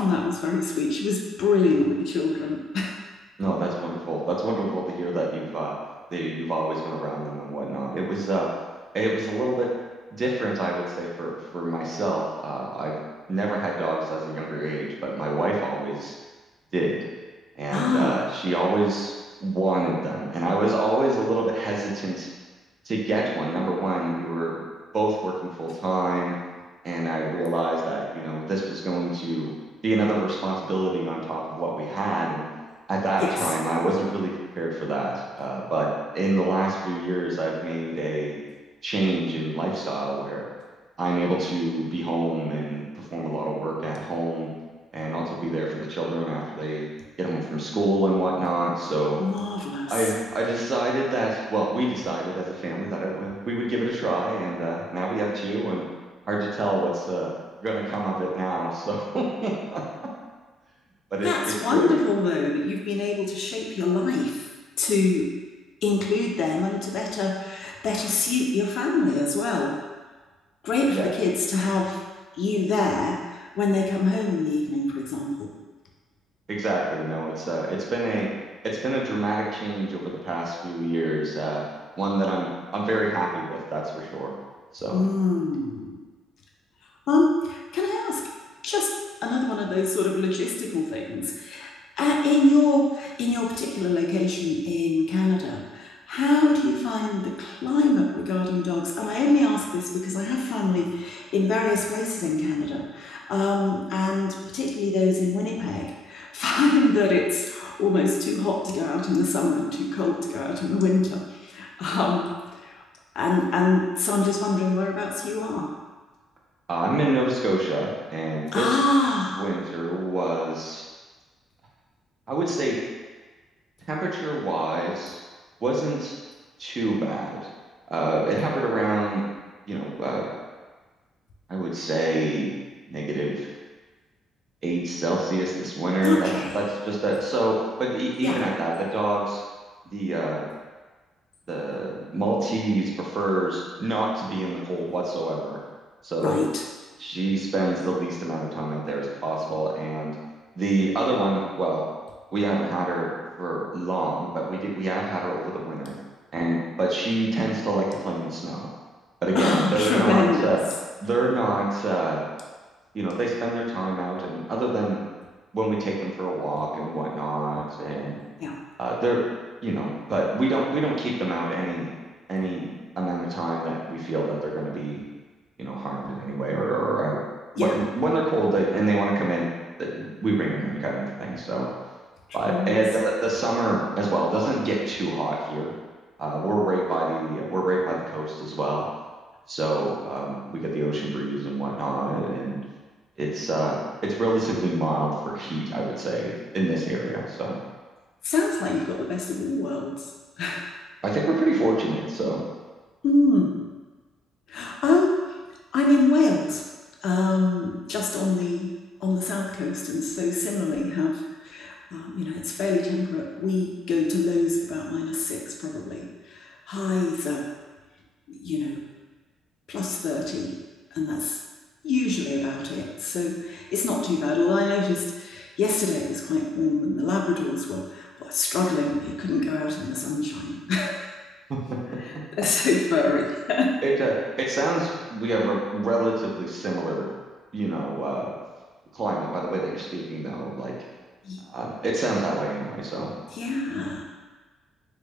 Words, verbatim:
Oh, that was very sweet. She was brilliant with the children. No, that's wonderful. That's wonderful to hear that you've uh, that you've always been around them and whatnot. It was uh, it was a little bit different, I would say, for for myself. Uh, I've never had dogs as a younger age, but my wife always did, and Ah, uh, she always wanted them, and I was always a little bit hesitant to get one. Number one, we were both working full time, and I realized that you know this was going to be another responsibility on top of what we had. At that yes. time, I wasn't really prepared for that. Uh, but in the last few years, I've made a change in lifestyle where I'm able to be home and perform a lot of work at home and also be there for the children after they get home from school and whatnot. So Marvelous. I, I decided that, well, we decided as a family that it, would- we would give it a try, and uh, now we have two, and hard to tell what's uh, going to come of it now. So, but it, That's it's great. wonderful, though, that you've been able to shape your life to include them and to better better suit your family as well. Great for the Yeah. kids to have you there when they come home in the evening, for example. Exactly. No, it's uh, it's been a it's been a dramatic change over the past few years. Uh, one that I'm I'm very happy with. That's for sure. So Mm. Um, can I ask just another one of those sort of logistical things? Uh, in your in your particular location in Canada, how do you find the climate regarding dogs? And I only ask this because I have family in various places in Canada, um, and particularly those in Winnipeg find that it's almost too hot to go out in the summer and too cold to go out in the winter. Um, and and so I'm just wondering whereabouts you are. I'm in Nova Scotia, and this Ah, winter was, I would say, temperature-wise, wasn't too bad. Uh, it hovered around, you know, uh, I would say negative eight Celsius this winter. That's okay. that's just that. So, but e- even Yeah. at that, the dogs, the uh, the Maltese prefers not to be in the cold whatsoever. So Right. she spends the least amount of time out there as possible. And the other one, well, we haven't had her for long, but we did we have had her over the winter. And but she tends to like to play in the snow. But again, Oh, they're not uh, tremendous. they're not uh, you know, they spend their time out, and other than when we take them for a walk and whatnot, and Yeah. uh, they're you know, but we don't we don't keep them out any any amount of time that we feel that they're going to be you know harmed in any way, or, or, or Yeah. when when they're cold they, and they want to come in, th- we bring them in, kind of thing. So, but and Tremendous. the, the summer as well doesn't get too hot here. Uh, we're right by the we're right by the coast as well, so um, we get the ocean breeze and whatnot, and it's uh, it's relatively mild for heat, I would say, in this area. So Sounds like you've got the best of all worlds. I think we're pretty fortunate. So Mm. Um, I'm in Wales, um, just on the on the south coast, and so similarly have, um, you know, it's fairly temperate. We go to lows of about minus six probably. Highs are, you know, plus thirty, and that's usually about it. So it's not too bad. Although I noticed yesterday it was quite warm, and the Labradors were, were struggling. They couldn't go out in the sunshine. They're so furry. it uh, it sounds we have a relatively similar, you know, uh, climate by the way that you're speaking, though. Like uh, it sounds that way anyway. So Yeah.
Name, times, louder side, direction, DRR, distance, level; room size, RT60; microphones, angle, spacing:
voice 1, 0.0-3.0 17.7-18.2 33.2-33.5 49.2-49.9 61.2-64.5 64.8-65.3 65.8-69.8 70.6-72.0 72.4-75.5 84.9-86.0 87.1-88.2 88.6-88.9 89.2-91.7 92.0-112.8 113.2-115.7 118.5-119.4 136.0-136.6 138.2-138.4 146.2-146.6 159.3-160.6 168.4-168.6 177.6-177.7 182.4-182.8 198.2-200.0 200.4-200.7 203.0-203.6 204.5-205.1 205.7-206.6 207.0-208.7 209.0-217.5 218.4-218.8 219.7-220.5 220.9-221.4 221.8-231.0 232.0-233.7 241.2-241.4 243.3-244.0, left 3 dB, 70° left, 1 dB, 0.4 m, -25 dB
voice 2, 3.4-5.7 6.1-8.5 8.9-9.7 10.1-13.0 13.3-16.1 16.7-17.0 17.6-19.1 19.4-22.3 22.8-24.6 24.9-26.4 26.8-29.5 29.8-32.4 32.9-34.3 34.6-35.9 36.1-38.4 38.8-40.5 41.0-44.5 44.9-46.9 47.2-49.2 49.9-55.8 56.2-57.3 57.6-59.8 61.1-62.0 70.9-71.1 76.5-78.3 78.6-81.6 82.0-84.3 84.7-85.0 116.7-118.8 119.3-120.8 122.3-122.8 123.9-125.2 125.6-126.1 126.6-127.4 127.9-129.2 129.7-130.3 131.5-132.5 132.9-133.5 134.6-136.3 136.5-139.4 139.9-140.4 141.5-145.6 146.0-146.4 147.0-150.1 150.6-151.8 152.3-153.1 153.4-155.9 156.3-158.7 159.2-160.6 161.0-162.2 162.9-165.0 165.5-168.1 168.8-169.2 169.6-171.9 172.3-172.7 173.0-175.0 175.6-177.2 177.5-179.5 179.8-181.7 182.3-185.7 186.2-188.8 189.5-192.6 193.2-193.8 194.0-197.6 201.0-202.4 231.5-231.8 233.8-237.1 237.5-238.3 238.9-240.7 241.5-243.1, right 2 dB, 45° right, -2 dB, 0.7 m, -26 dB
3.3 x 3.2 x 2.3 m, 1.3 s
cardioid pair, 90°, 0 cm